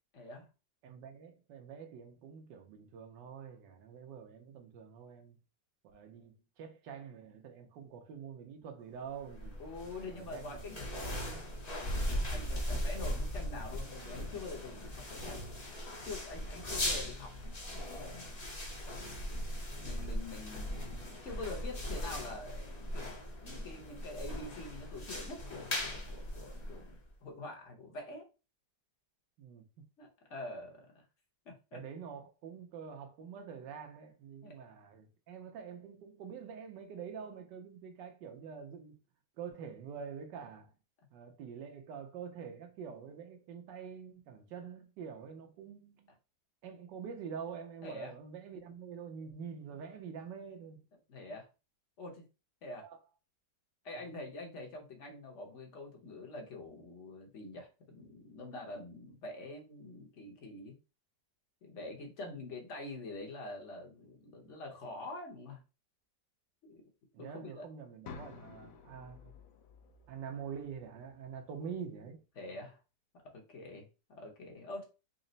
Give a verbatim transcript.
Thế á? Em vẽ em vẽ thì em cũng kiểu bình thường thôi, khả năng vẽ vời em cũng tầm thường thôi, em gọi là đi chép tranh rồi, thật em không có chuyên môn về mỹ thuật gì đâu, chỉ Ừ, thế nhưng mà vẽ. nói kinh nghiệm của anh phải phải vẽ nổi bức tranh nào luôn, bởi vì anh chưa bao giờ từng học vẽ tranh. Chưa, anh anh chưa bao giờ được học. Mình mình mình chưa bao giờ biết thế nào là những cái những cái a bê xê nó tối thiểu nhất của, của, của, của, của hội họa, của vẽ. Ừ. Ờ. Cái đấy nó cũng cơ học cũng mất thời gian đấy, nhưng mà em có thể em cũng cũng có biết vẽ mấy cái đấy đâu, mấy cái mấy cái kiểu như là dựng cơ thể người với cả ờ, tỷ lệ cơ, cơ thể các kiểu, với vẽ cánh tay cẳng chân các kiểu ấy, nó cũng em cũng có biết gì đâu, em em Thế gọi là á? vẽ vì đam mê thôi, nhìn nhìn rồi vẽ vì đam mê thôi. Thế à? Ồ, thế, thế à? Anh anh thấy anh thấy trong tiếng Anh nó có một cái câu tục ngữ là kiểu gì nhỉ? Đâm ra là vẽ cái cái vẽ cái chân cái tay gì đấy là là, là rất là khó ấy, đúng không? Tôi Nếu không biết nếu là không nhầm thì nó gọi là a- anamoli hay là anatomy gì đấy. thế à? Ok, ok. Ơ,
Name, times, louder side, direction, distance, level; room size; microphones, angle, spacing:
voice 1, 0.1-0.5 9.6-11.3 12.3-15.4 16.0-18.3 19.8-26.9 27.2-28.3 30.0-31.0 31.4-31.8 34.4-34.6 47.8-48.1 51.1-51.5 52.0-52.2 52.6-52.9 53.8-60.8 61.6-65.6 66.6-66.8 67.2-67.7 72.4-72.8 73.2-74.8, left 2 dB, 50° left, 1.1 m, -46 dB
voice 2, 0.8-5.4 5.8-9.6 10.0-10.6 10.9-11.5 29.4-29.9 31.7-39.0 39.4-40.7 41.1-46.1 46.6-50.8 52.8-53.0 53.9-54.0 67.1-69.3 70.1-72.2, right 7 dB, 80° right, 1.4 m, -46 dB
sound 1, 9.2-27.1, left 1 dB, 35° left, 0.7 m, -39 dB
sound 2, 68.0-72.0, left 6 dB, 70° left, 0.8 m, -53 dB
4.2 x 2.0 x 3.9 m
omnidirectional pair, 1.9 m